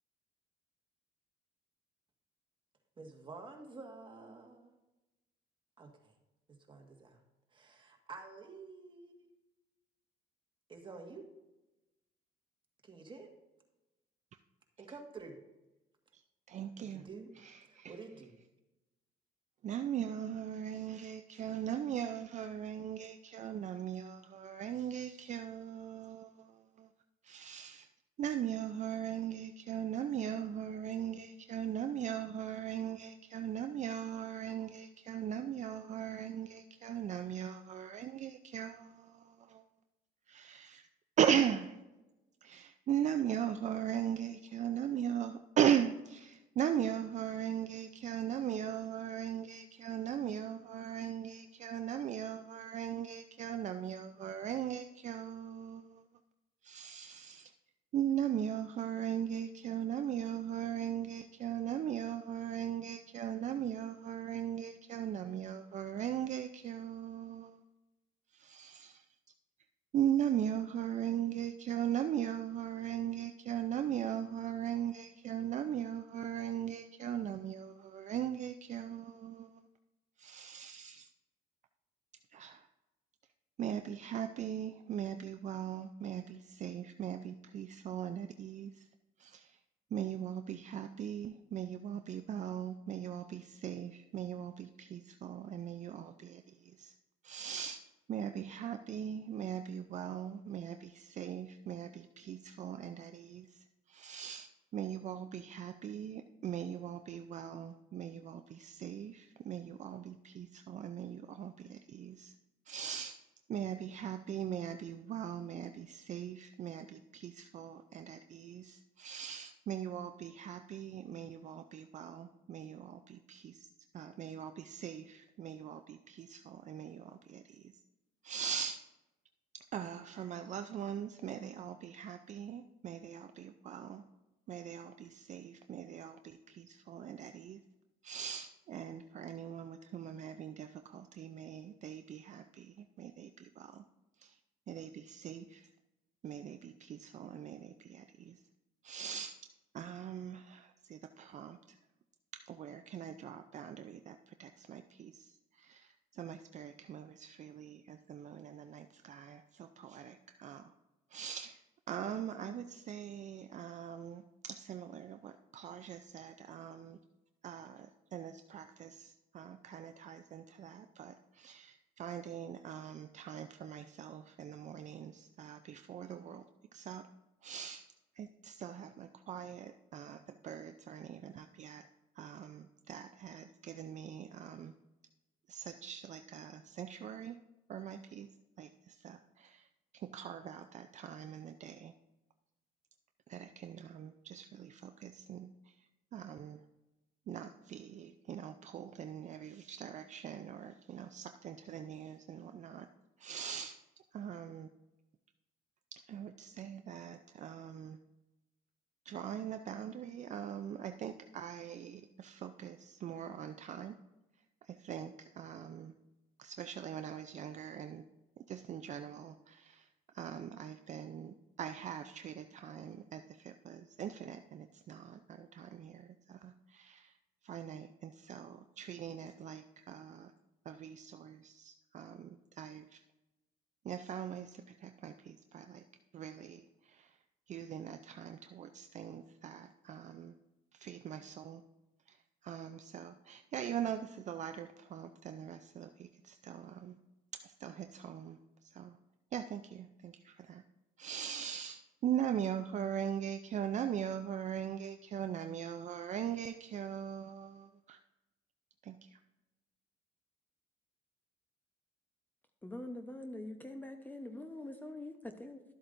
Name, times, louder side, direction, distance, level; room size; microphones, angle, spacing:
voice 1, 3.0-4.8 5.8-6.1 6.5-7.2 7.5-9.4 10.7-11.2 12.8-13.3 14.8-15.4 16.8-17.3 17.7-18.3, right 4 dB, 30° right, 1.6 m, -50 dB
voice 2, 16.5-17.0 17.4-17.9 19.6-26.9 27.2-27.9 28.2-39.6 40.3-40.9 41.2-41.8 42.4-56.0 56.6-57.5 57.9-67.6 68.3-69.1 69.9-79.6 80.2-81.1 82.3-82.7 83.6-88.9 89.2-89.6 89.9-96.9 97.2-97.8 98.1-112.3 112.7-113.2 113.5-123.7 123.9-127.7 128.2-128.8 129.5-134.0 134.5-137.6 138.0-143.8 144.2-144.4 144.7-145.7 146.2-148.4 148.8-149.3 149.7-151.8 152.3-160.7 161.1-161.6 161.9-167.0 167.4-176.4 176.7-177.1 177.4-177.8 178.2-181.9 182.2-184.7 185.5-187.4 187.7-188.3 188.6-189.7 189.9-191.9 193.3-195.7 196.1-196.6 197.3-202.9 203.2-203.8 204.1-204.7 205.9-208.0 209.1-214.0 214.6-215.9 216.4-218.0 218.4-219.9 220.1-227.1 227.4-230.3 230.7-233.0 233.8-235.8 236.1-237.2 237.5-240.3 240.7-241.6 242.1-242.2 242.4-247.0 247.3-248.9 249.3-250.6 251.0-258.0 258.8-259.2, right 9 dB, 45° right, 0.4 m, -40 dB
voice 3, 262.6-265.6, left 1 dB, 10° left, 0.7 m, -44 dB
12.5 x 7.8 x 2.6 m
cardioid pair, 110°, 17 cm